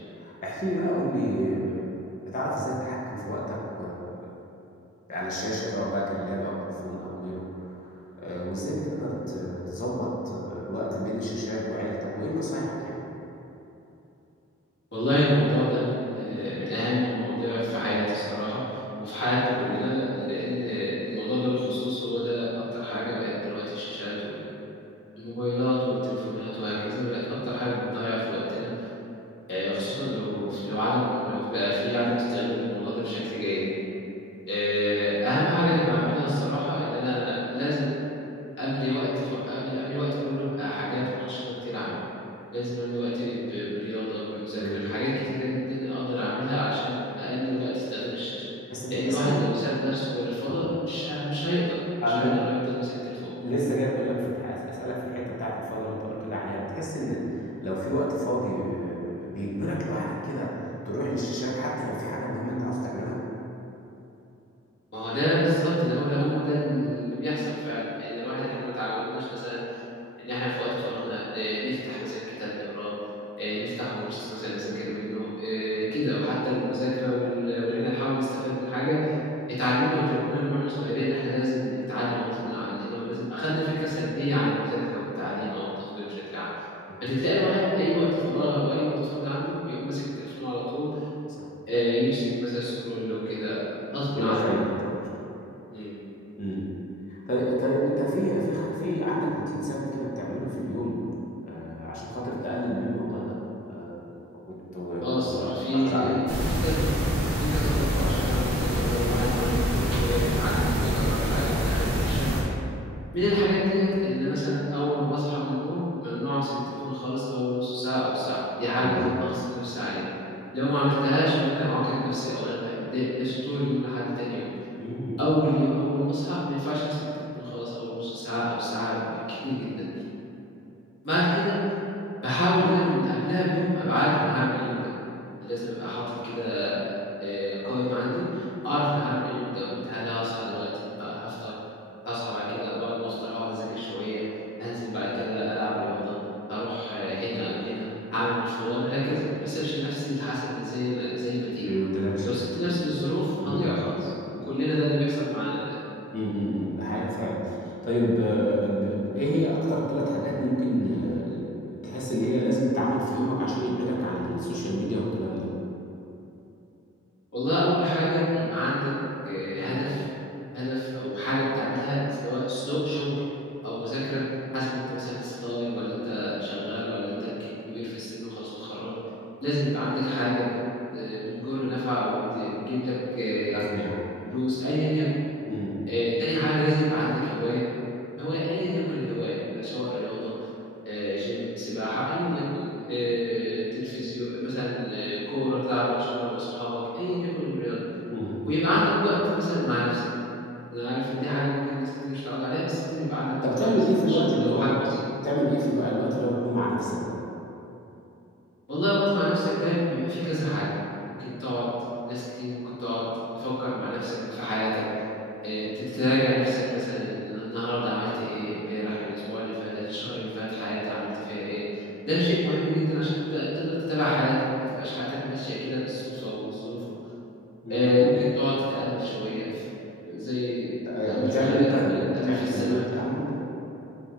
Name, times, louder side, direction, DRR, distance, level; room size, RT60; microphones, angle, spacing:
voice 1, 0.2-1.8 2.3-4.0 5.1-7.4 7.7-7.9 8.2-13.0 44.6-44.8 48.7-49.4 50.5-50.6 52.0-52.4 53.4-63.2 86.9-87.0 91.4-91.5 94.1-95.0 96.4-96.6 97.1-101.0 101.4-103.3 103.7-104.1 104.5-105.4 105.7-106.2 118.8-119.1 124.8-125.2 151.7-152.4 153.4-153.6 156.1-165.5 183.5-184.0 185.5-185.7 198.1-198.4 203.4-204.7 205.2-207.2 227.6-228.1 230.8-233.4, equal, 40° left, -4 dB, 0.6 m, -28 dB
voice 2, 14.9-24.5 25.2-28.9 29.5-33.6 34.5-37.9 38.6-42.0 42.5-48.5 48.9-51.8 52.1-53.2 64.9-69.8 70.2-72.9 73.4-79.2 79.6-86.5 87.0-91.1 91.7-93.6 93.9-94.5 95.7-95.9 105.0-106.2 106.6-106.9 107.5-112.5 113.1-120.0 120.5-124.5 125.2-127.0 127.3-129.1 129.4-129.8 131.0-131.5 132.2-134.9 135.4-136.9 137.2-140.7 141.0-141.5 142.0-144.2 144.6-146.1 146.5-147.9 148.1-151.7 152.2-154.1 154.4-155.8 167.3-168.9 169.2-170.1 170.5-173.2 173.6-174.2 174.5-178.9 179.4-180.5 180.9-183.6 184.3-185.2 185.9-187.6 188.2-190.5 190.8-197.8 198.4-200.0 200.7-203.7 204.1-205.0 208.7-210.7 211.2-211.7 212.1-213.0 213.3-214.8 215.4-224.3 224.7-226.8 227.7-229.6 230.0-232.8, equal, 55° left, -11 dB, 1.3 m, -28 dB
sound 1, 106.3-112.4, equal, 50° right, 0.6 m, -26 dB
4.2 x 3.4 x 2.3 m, 2.9 s
head